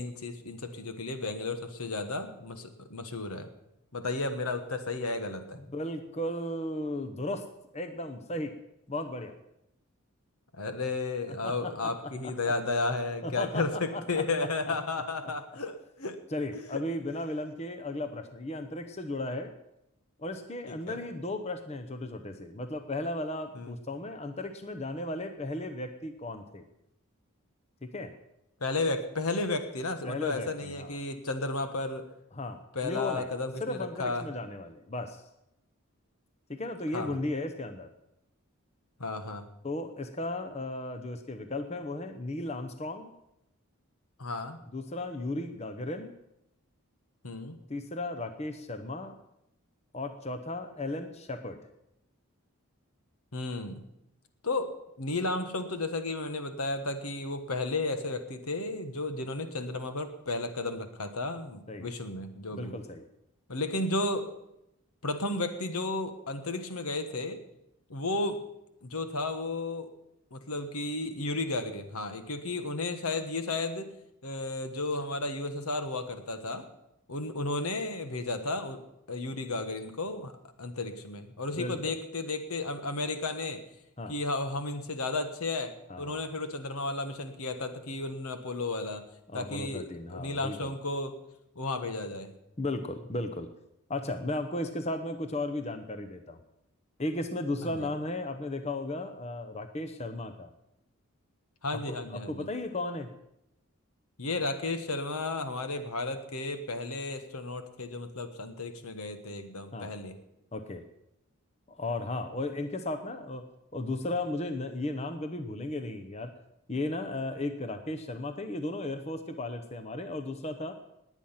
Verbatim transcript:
इन चीज इन सब चीज़ों के लिए बेंगलोर सबसे ज़्यादा मशहूर है। बताइए अब मेरा उत्तर सही है गलत है? बिल्कुल दुरुस्त, एकदम सही, बहुत बढ़िया। अरे अब आपकी ही दया दया है, क्या कर सकते हैं। चलिए अभी बिना विलंब के अगला प्रश्न, ये अंतरिक्ष से जुड़ा है और इसके ठीक अंदर है। ही दो प्रश्न हैं छोटे छोटे से। मतलब पहला वाला हम्म पूछता हूं मैं, अंतरिक्ष में जाने वाले पहले व्यक्ति कौन थे? ठीक है, पहले व्यक्ति पहले व्यक्ति ना, पहले मतलब ऐसा व्यक्ति, नहीं है हाँ कि चंद्रमा पर हाँ, ये पहला वो नहीं, कदम किसने सिर्फ रखा। अंतरिक्ष में जाने वाले बस। ठीक है ना, तो ये हाँ गुंडी है इसके अंदर। हाँ हाँ तो इसका अ, जो इसके विकल्प है वो है नील आर्मस्ट्रॉन्ग, हाँ। दूसरा यूरी गागरिन, हम्म तीसरा राकेश शर्मा और चौथा एलन शेपर्ड। हम्म तो नील आर्मस्ट्रॉन्ग तो जैसा कि मैंने बताया था कि वो पहले ऐसे व्यक्ति थे जो जिन्होंने चंद्रमा पर पहला कदम रखा था सही, विश्व में जो भी। बिल्कुल सही। लेकिन जो प्रथम व्यक्ति जो अंतरिक्ष में गए थे वो जो था वो मतलब कि यूरी गागरिन, हाँ, क्योंकि उन्हें शायद ये शायद अ, जो हमारा यूएसएसआर हुआ करता था उन उन्होंने भेजा था उ- यूरी गागरिन को अंतरिक्ष में, और उसी को बिल्कुल देखते देखते अ- अमेरिका ने कि हाँ हम हम इनसे ज्यादा अच्छे हैं, तो हाँ उन्होंने फिर वो चंद्रमा वाला मिशन किया था ताकि उन अपोलो वाला, ताकि अपोलो थर्टीन, हाँ नील बिल्कुल आर्मस्ट्रॉन्ग को वहां भेजा जाए। बिल्कुल बिल्कुल। अच्छा मैं आपको इसके साथ में कुछ और भी जानकारी देता हूँ। एक इसमें हाँ दूसरा जी नाम है, आपने देखा होगा अ, राकेश शर्मा का। हाँ जी आपको हाँ जी हाँ आपको जी। पता ही है कौन है? ये राकेश शर्मा हमारे भारत के पहले एस्ट्रोनॉट थे जो मतलब अंतरिक्ष में गए थे एकदम हाँ पहले। ओके। और हाँ, और इनके साथ ना अ, और दूसरा मुझे न, ये नाम कभी भूलेंगे नहीं यार, ये ना अ, एक राकेश शर्मा थे, ये दोनों एयरफोर्स के पायलट थे हमारे, और दूसरा था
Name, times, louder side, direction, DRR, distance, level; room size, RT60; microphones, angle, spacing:
voice 1, 0.0-3.5 3.9-5.6 10.5-16.2 16.7-16.8 20.7-21.0 23.5-23.7 28.6-32.0 32.7-34.3 36.9-37.1 39.0-39.4 44.2-44.6 47.2-47.6 53.3-53.8 54.4-54.7 55.0-62.7 63.5-64.3 65.0-67.4 67.9-68.4 68.8-69.9 70.3-73.9 74.2-76.6 77.1-78.8 79.1-80.3 80.6-83.6 84.1-89.0 89.3-91.1 91.5-92.3 97.6-97.9 101.6-102.5 104.2-110.1, left 2 dB, 80° left, 8 dB, 1.5 m, -33 dB
voice 2, 5.7-7.5 7.7-8.6 8.9-9.3 11.3-12.5 13.2-14.7 15.2-15.3 16.3-19.5 20.2-26.7 27.8-28.1 30.0-31.1 32.3-33.3 33.6-35.2 36.5-37.9 39.6-43.1 44.7-46.1 47.7-49.2 49.9-51.6 61.7-61.9 62.5-63.0 81.5-81.9 84.0-84.2 85.9-86.3 89.3-90.7 92.6-93.5 93.9-96.4 97.0-100.5 101.9-103.1 109.7-109.9 110.5-110.8 111.7-116.3 116.7-120.7, left 2 dB, 30° left, 8 dB, 0.8 m, -35 dB
19.5 x 9.0 x 5.8 m, 0.83 s
head